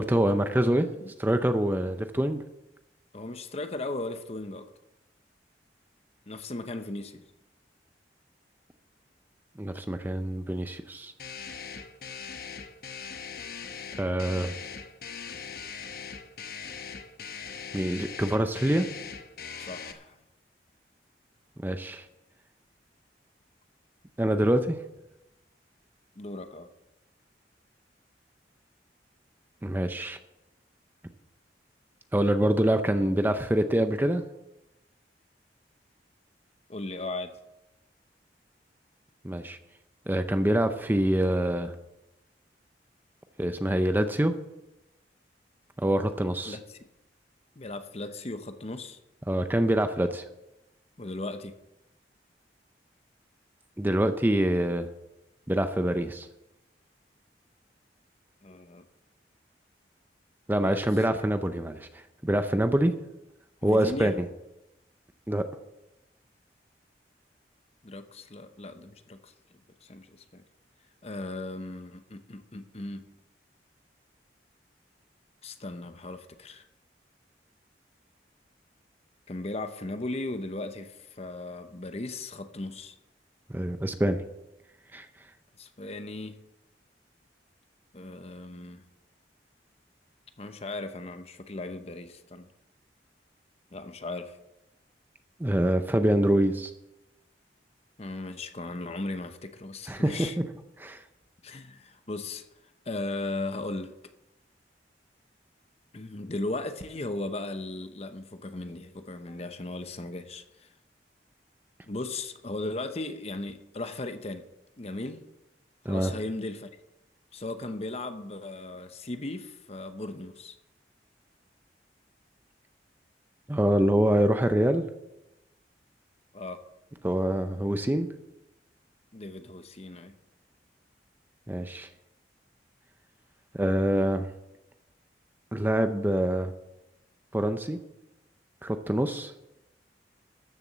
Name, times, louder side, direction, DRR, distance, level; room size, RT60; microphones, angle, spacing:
voice 1, 0.0-0.9 1.2-2.4 9.6-11.1 14.0-14.5 17.7-18.9 21.6-22.0 24.2-24.8 29.6-30.2 32.1-34.2 39.2-39.6 40.1-41.7 43.4-44.3 45.8-46.6 49.3-50.2 53.8-54.9 55.5-56.3 60.5-62.9 63.6-64.1 65.3-65.5 83.5-84.2 84.9-85.1 95.4-96.7 99.9-100.3 100.8-101.0 115.9-116.1 123.5-124.8 127.0-128.1 131.5-131.9 133.5-134.3 135.5-136.5 137.3-137.8 138.6-139.3, right 1 dB, 10° right, 8 dB, 0.5 m, -25 dB
voice 2, 3.1-4.7 6.3-7.2 19.6-20.2 26.2-26.7 36.7-37.3 46.4-46.8 47.6-49.0 51.0-51.6 58.4-58.8 60.6-60.8 63.6-64.2 67.8-69.3 69.8-70.4 71.0-73.1 75.4-76.6 79.3-83.0 85.6-86.4 87.9-88.8 90.4-92.5 93.7-94.4 98.0-100.4 101.4-102.4 102.9-103.9 105.9-110.7 111.9-114.4 114.8-115.3 115.9-116.7 117.3-120.6 126.3-126.6 129.1-130.1, left 2 dB, 35° left, 9 dB, 0.8 m, -37 dB
sound 1, 11.2-19.9, left 6 dB, 55° left, 1.0 m, -41 dB
13.0 x 7.0 x 7.3 m, 0.95 s
head